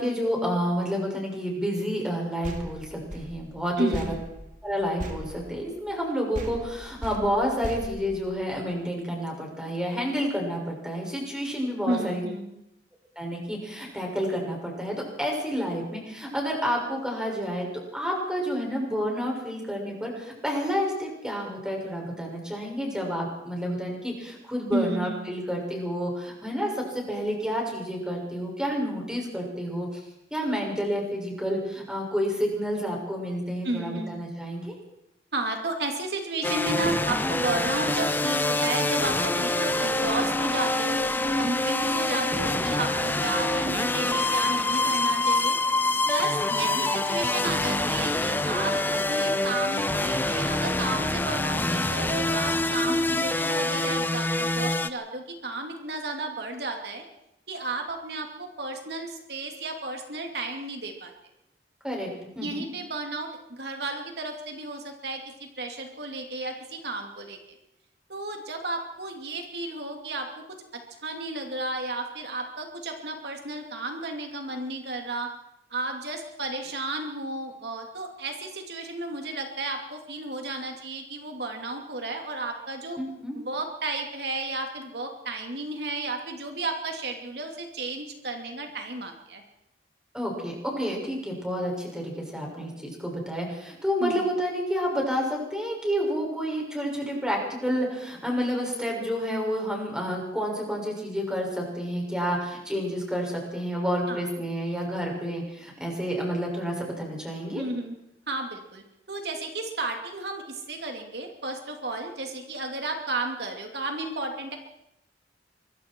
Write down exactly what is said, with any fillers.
कि जो अ, मतलब होता है ना कि ये बिज़ी अ, लाइफ़ बोल सकते हैं, बहुत ही हुँ, ज़्यादा वाला लाइफ़ बोल सकते हैं। इसमें हम लोगों को अ, बहुत सारी चीज़ें जो है मेंटेन करना पड़ता है या हैंडल करना पड़ता है। सिचुएशन भी बहुत सारी हुँ, यानी कि टैकल करना पड़ता है। तो ऐसी लाइफ़ में अगर आपको कहा जाए तो आपका जो है ना बर्नआउट फ़ील करने पर पहला स्टेप क्या होता है थोड़ा बताना चाहेंगे? जब आप मतलब होता है ना कि खुद हुँ, बर्नआउट फ़ील करते हो, है ना? सबसे पहले क्या चीज़ें करते हो? क्या नोटिस करते हो? क्या मेंटल या फिज़िकल अ, कोई सिग्नल्स आपको मिलते हैं थोड़ा हुँ। बताना चाहेंगे? हाँ, तो ऐसी सिचुएशन में ना आपको बर्नआउट जब फ़ील होता है, जब आपको फिज़िकल एग्ज़ॉस्ट हो जाते हो, कंफ्यूज़ हो जाते हो कि आपको क्या करना चाहिए, क्या नहीं करना चाहिए। प्लस ऐसी सिचुएशन आ जाती है कि आप कोई काम करते हो या फिर काम से बर्नआउट फ़ील करते हो। आप काम से लेकर इतना ज़्यादा एग्ज़ॉस्ट हो जाते हो कि काम इतना ज़्यादा बढ़ जाता है कि आप अपने आप को पर्सनल स्पेस या पर्सनल टाइम नहीं दे पाते। करेक्ट। हुँ, यहीं हुँ। पे बर्नआउट घर वालों की तरफ से भी हो सकता है, किसी प्रेशर को लेके या किसी काम को लेके। तो जब आपको ये फ़ील हो कि आपको कुछ अच्छा नहीं लग रहा या फिर आपका कुछ अपना पर्सनल काम करने का मन नहीं कर रहा, आप जस्ट परेशान हो, अ, तो ऐसी सिचुएशन में मुझे लगता है आपको फ़ील हो जाना चाहिए कि वो बर्नआउट हो रहा है और आपका जो हुँ, हुँ। वर्क टाइप है या फिर वर्क टाइमिंग है या फिर जो भी आपका शेड्यूल है, उसे चेंज करने का टाइम आ गया है। ओके, ओके, ठीक है, बहुत अच्छी तरीके से आपने इस चीज़ को बताया। तो मतलब हुँ। होता है ना कि आप बता सकते हैं कि वो कोई एक छोटे-छोटे प्रैक्टिकल अ, मतलब स्टेप जो है वो हम अ, कौन-से-कौन से चीज़ें कर सकते हैं? क्या चेंजेस कर सकते हैं वर्क प्लेस हाँ। में या घर पे? ऐसे अ, मतलब थोड़ा-सा बताना चाहेंगे? हुँ, हुँ। हाँ, बिल्कुल। तो जैसे कि स्टार्टिंग हम इससे करेंगे, फ़र्स्ट ऑफ ऑल, जैसे कि अगर आप काम कर रहे हो, काम इम्पोर्टेंट है।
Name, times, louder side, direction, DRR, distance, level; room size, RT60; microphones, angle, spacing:
voice 1, 0.0-4.1 4.6-12.2 13.2-17.7 17.9-30.0 30.3-34.8 46.5-46.8 52.9-53.2 61.8-62.1 62.3-62.7 83.0-83.4 90.1-107.6, equal, 5° right, -1 dB, 6.3 m, -29 dB
sound 1, 2.4-6.1 6.3-8.8, equal, 45° right, 2.6 m, -39 dB
voice 2, 3.8-4.2 11.9-12.6 24.7-25.3 33.6-34.3 35.3-41.0 41.4-45.6 46.0-57.0 57.5-61.1 62.4-67.4 68.1-70.4 70.7-75.3 75.7-83.0 83.5-89.4 94.0-94.2 104.1-104.2 107.6-108.0 108.3-114.6, right 2 dB, 65° right, 3 dB, 2.6 m, -33 dB
sound 2, 36.4-54.9, left 2 dB, 10° left, 0.7 m, -26 dB
25.0 x 22.5 x 4.6 m, 0.83 s
head